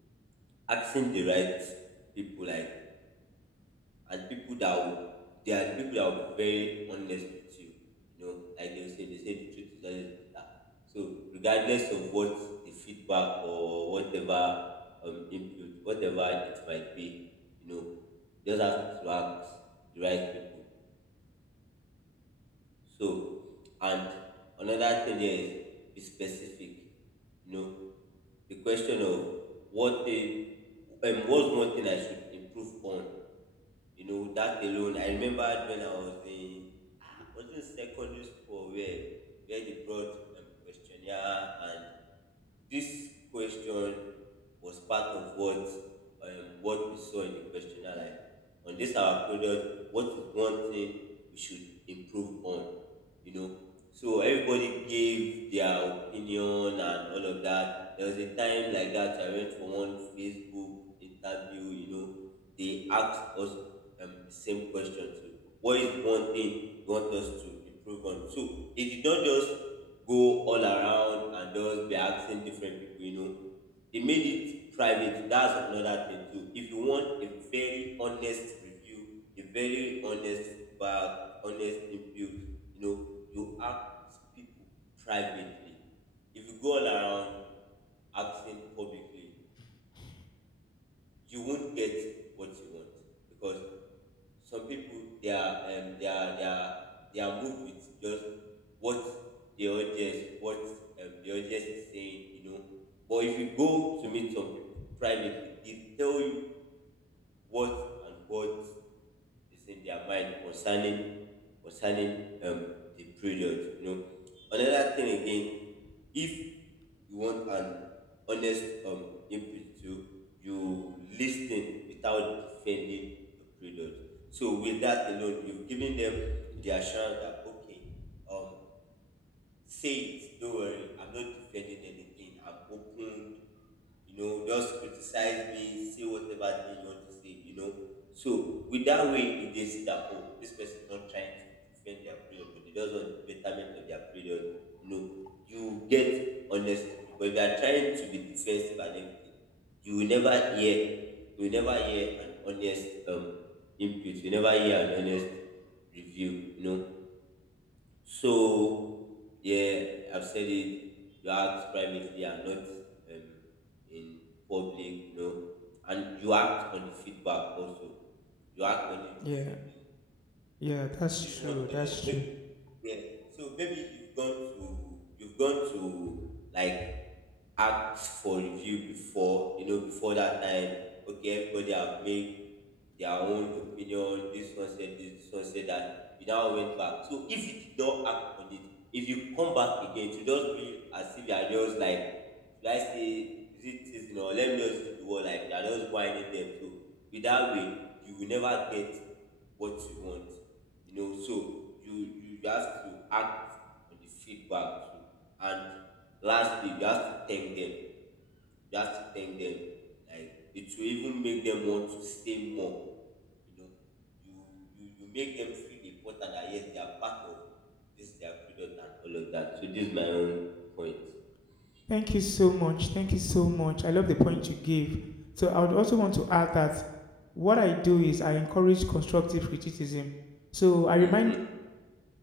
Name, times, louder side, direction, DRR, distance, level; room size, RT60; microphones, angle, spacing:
voice 1, 0.7-1.7 2.2-2.7 4.1-5.0 5.5-7.2 7.6-7.7 8.2-9.4 9.8-10.1 10.3-10.4 10.9-12.4 12.9-14.7 15.0-17.1 17.6-17.9 18.5-19.5 20.0-20.4 23.0-23.3 23.8-24.2 24.6-25.6 26.0-26.7 27.5-27.7 28.6-29.3 29.7-30.4 31.0-33.1 34.0-36.7 37.0-39.0 39.5-40.4 40.9-41.8 42.7-43.0 43.3-44.1 44.6-45.8 46.2-48.1 48.6-50.9 51.4-51.6 51.9-52.7 53.3-53.5 54.0-60.7 61.2-62.1 62.6-63.6 64.0-65.1 65.6-67.5 67.9-68.5 68.8-69.6 70.1-73.3 73.9-79.0 79.4-80.4 80.8-82.3 82.8-83.0 83.3-83.9 85.1-85.7 86.3-87.4 88.1-89.3 91.3-92.0 92.4-92.9 93.4-93.7 94.5-96.8 97.1-97.7 98.0-98.3 98.8-99.2 99.6-100.6 101.0-102.6 103.1-104.6 105.0-106.4 107.5-108.5 109.7-111.2 111.6-112.7 113.2-114.0 114.4-115.7 116.1-116.5 117.1-117.8 118.3-120.0 120.4-121.8 122.0-123.0 123.6-123.9 124.3-127.8 128.3-128.5 129.7-130.1 130.4-133.3 134.1-137.0 137.2-137.8 138.2-141.3 141.9-142.5 142.7-144.5 144.8-145.1 145.5-149.1 149.8-151.0 151.4-153.3 153.8-155.3 155.9-156.8 158.1-159.0 159.4-160.7 161.2-162.7 163.1-163.3 163.9-164.2 164.5-165.4 165.8-167.9 168.6-169.1 171.2-172.3 172.8-173.1 173.4-176.2 176.5-176.9 177.6-180.8 181.1-182.3 183.0-185.9 186.3-188.6 188.9-192.1 192.6-193.3 193.6-196.7 197.1-197.8 198.1-198.9 199.6-200.2 200.9-201.6 201.8-203.4 204.3-204.8 205.4-205.7 206.2-207.8 208.7-209.6 210.1-210.3 210.8-212.8 213.6-213.7 214.3-214.5 214.8-217.4 218.0-220.5 220.8-221.0 231.0-231.4, right 1 dB, 35° right, 4 dB, 1.0 m, -33 dB
voice 2, 169.2-169.5 170.6-172.2 221.9-225.0 225.4-226.7 227.4-230.1 230.5-231.4, left 2 dB, 25° left, 8 dB, 0.4 m, -26 dB
8.3 x 7.9 x 3.9 m, 1.2 s
head